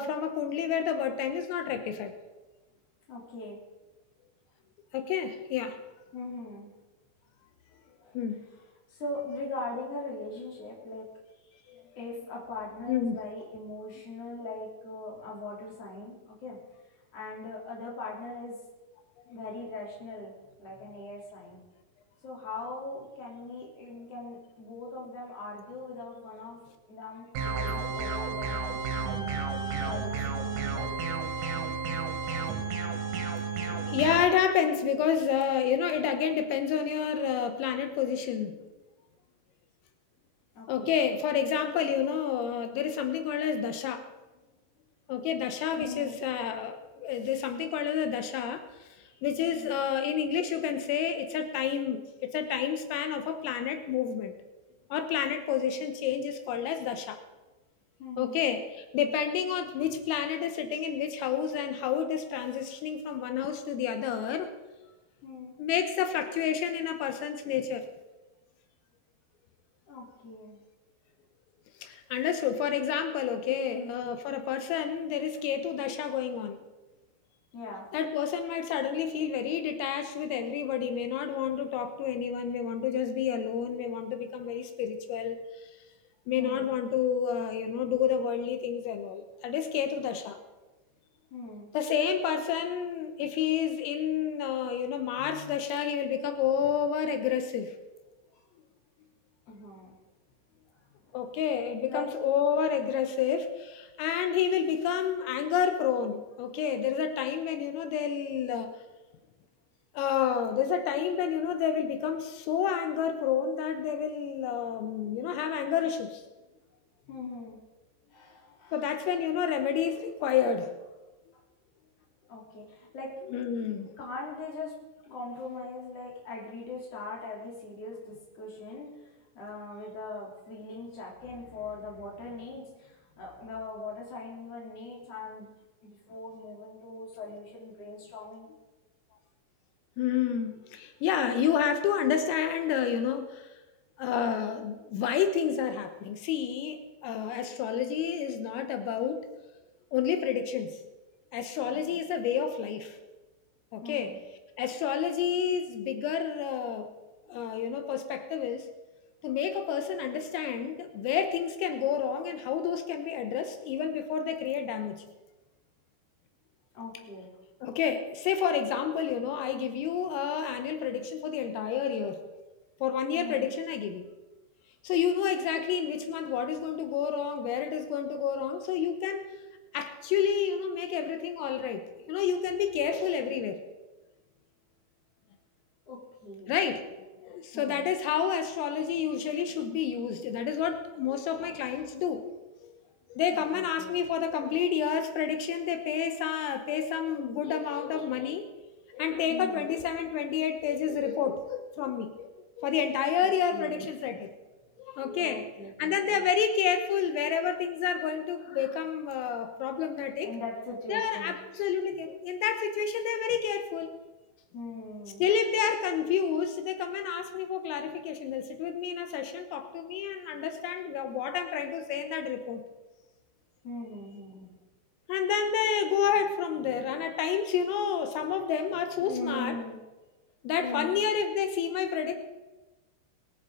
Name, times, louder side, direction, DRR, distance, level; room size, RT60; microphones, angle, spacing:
voice 1, 0.0-2.2 4.9-5.8 8.2-8.5 11.7-11.8 12.9-13.2 31.6-31.8 33.6-38.6 40.7-44.1 45.1-48.9 49.2-54.3 54.9-57.2 58.2-64.5 65.6-67.9 71.8-76.6 77.9-85.7 86.3-90.4 91.7-97.8 101.1-108.7 110.0-116.2 118.7-120.8 123.3-123.9 140.0-143.5 144.0-149.3 149.9-150.8 151.3-153.0 153.7-154.1 154.6-156.9 157.3-158.7 159.2-165.0 167.6-172.2 172.8-174.1 174.8-179.3 179.7-183.6 186.5-186.9 187.2-192.2 192.6-192.7 193.1-198.5 198.9-202.3 202.6-204.3 204.8-205.4 205.8-210.3 210.9-213.9 215.2-222.6 225.1-229.6 230.4-232.2, left 8 dB, 85° left, 7 dB, 3.7 m, -29 dB
voice 2, 3.1-3.6 6.1-6.7 8.0-8.1 8.9-11.1 11.5-11.7 12.0-16.6 17.1-18.6 19.3-20.3 20.6-21.6 22.2-26.6 26.9-29.3 29.7-30.9 40.6-41.0 45.8-46.2 49.0-49.7 58.0-58.4 65.2-65.6 69.9-70.6 73.5-74.0 77.5-77.9 86.3-86.7 91.3-91.7 99.5-100.0 101.0-101.1 101.9-102.1 117.0-117.6 118.1-118.7 122.3-123.2 124.0-124.7 125.0-135.5 135.8-138.5 151.9-152.0 153.8-154.2 166.7-167.4 173.1-173.5 185.9-186.5 187.5-187.9 193.3-194.0 199.3-199.7 203.2-203.9 204.6-204.7 205.2-206.2 210.2-211.4 212.3-212.5 214.5-215.3 223.6-224.6 226.1-226.2 226.6-227.1 229.0-229.8 230.6-231.0, left 2 dB, 35° left, -3 dB, 3.6 m, -41 dB
sound 1, 27.4-34.2, right 5 dB, 80° right, 4.2 m, -32 dB
21.5 x 11.0 x 3.8 m, 1.1 s
omnidirectional pair, 5.8 m